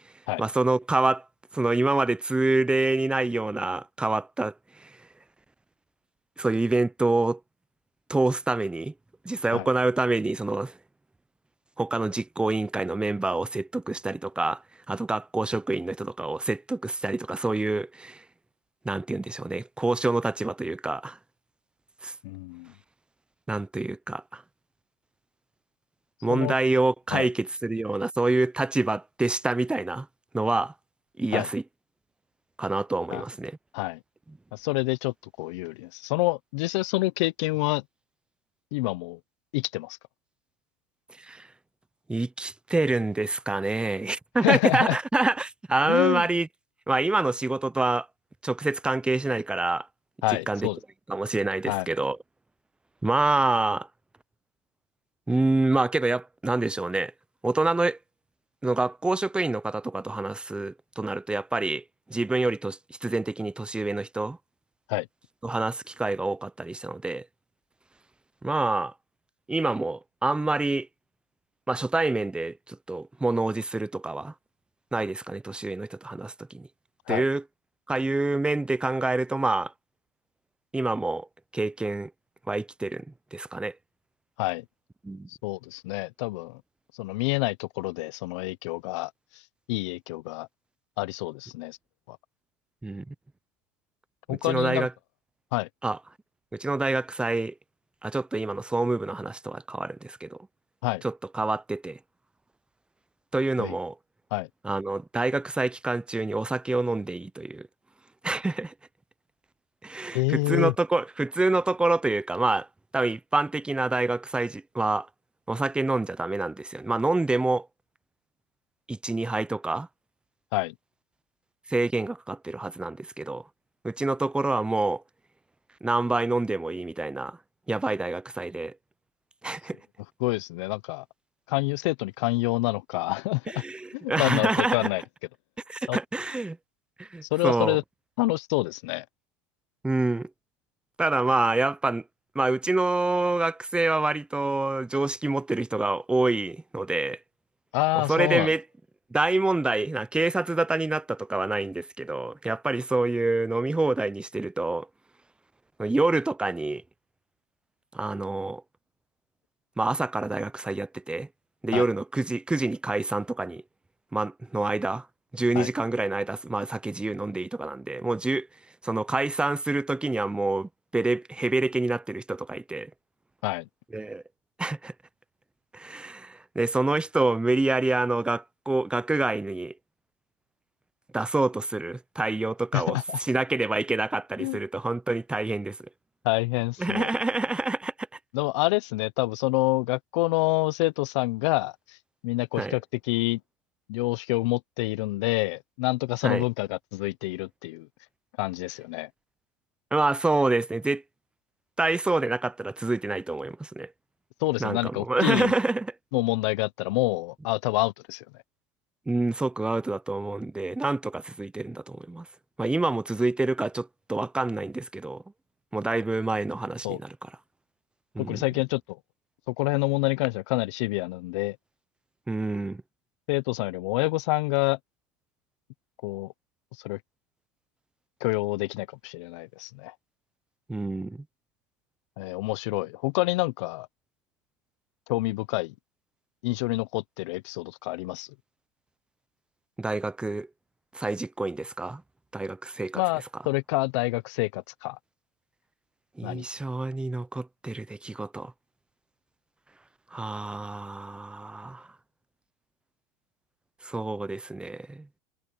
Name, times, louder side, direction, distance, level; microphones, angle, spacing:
voice 1, 0.4-1.2 1.5-4.5 4.8-5.0 6.4-7.4 8.1-8.9 9.2-10.8 11.8-14.6 14.9-18.2 18.8-21.2 22.0-22.1 23.5-24.4 26.2-30.1 30.3-30.7 31.2-31.6 32.6-33.6 41.2-41.5 42.1-46.5 46.9-48.1 48.4-49.9 50.5-50.7 51.1-52.2 53.0-53.9 55.3-57.1 57.4-58.0 58.6-61.8 62.1-64.4 65.4-67.3 68.4-68.9 69.5-70.9 71.7-74.3 74.9-76.7 77.1-77.4 77.9-79.7 80.7-81.3 81.5-82.1 82.5-83.1 83.3-83.7 85.0-85.3 92.8-93.1 94.3-94.9 95.8-96.0 96.5-97.5 98.0-100.4 101.0-102.0 103.3-104.0 104.6-107.7 108.2-108.7 109.8-112.7 112.9-115.1 115.5-117.7 118.9-119.9 121.7-123.4 123.8-125.0 125.8-127.4 127.7-128.7 129.4-129.8 133.5-134.9 135.7-136.6 137.0-137.8 139.8-140.3 141.0-142.0 142.3-147.2 148.0-148.6 149.1-154.9 155.8-156.8 157.9-158.6 159.8-161.3 161.6-163.6 164.1-165.1 165.3-168.5 168.8-172.9 173.9-174.2 174.6-174.9 175.7-179.7 181.1-183.0 183.3-185.9 186.8-187.9 192.6-192.8 196.2-196.4 199.9-201.0 201.8-203.9 204.6-205.9 209.1-212.3 212.6-215.2 215.7-217.2 218.1-218.4 222.3-222.8 230.7-231.2 239.8-240.5 240.9-242.0 242.3-243.0 246.2-248.5 250.1-251.9 253.8-255.1, right 2 dB, 5° right, 0.5 m, -27 dB
voice 2, 22.2-22.7 26.3-26.5 27.1-27.3 31.3-31.5 33.1-33.2 33.7-34.0 34.5-37.8 38.7-39.2 39.5-40.0 44.4-45.0 45.9-46.3 50.2-50.8 51.7-51.9 64.9-65.1 77.1-77.3 84.4-84.6 85.3-86.6 87.0-89.1 89.7-90.5 91.0-91.8 92.1-92.2 94.3-94.9 95.5-95.7 100.8-101.0 103.6-103.8 104.3-104.5 110.1-110.7 120.5-120.7 130.2-131.0 131.5-133.6 133.9-135.0 135.9-136.0 137.3-137.8 138.2-139.0 147.7-148.5 161.7-161.9 165.5-165.7 173.4-173.7 182.7-183.2 184.4-184.6 186.2-187.1 188.3-192.0 192.2-193.4 193.9-197.9 198.4-199.1 204.4-205.5 206.1-208.2 216.8-217.0 218.2-219.0 219.5-221.6 223.3-224.8 226.0-226.3 226.8-227.0 228.2-229.9 232.2-233.9 235.1-235.7 236.4-238.3 242.9-245.0 246.2-246.4, left 22 dB, 75° left, 0.8 m, -27 dB
supercardioid pair, 120°, 16 cm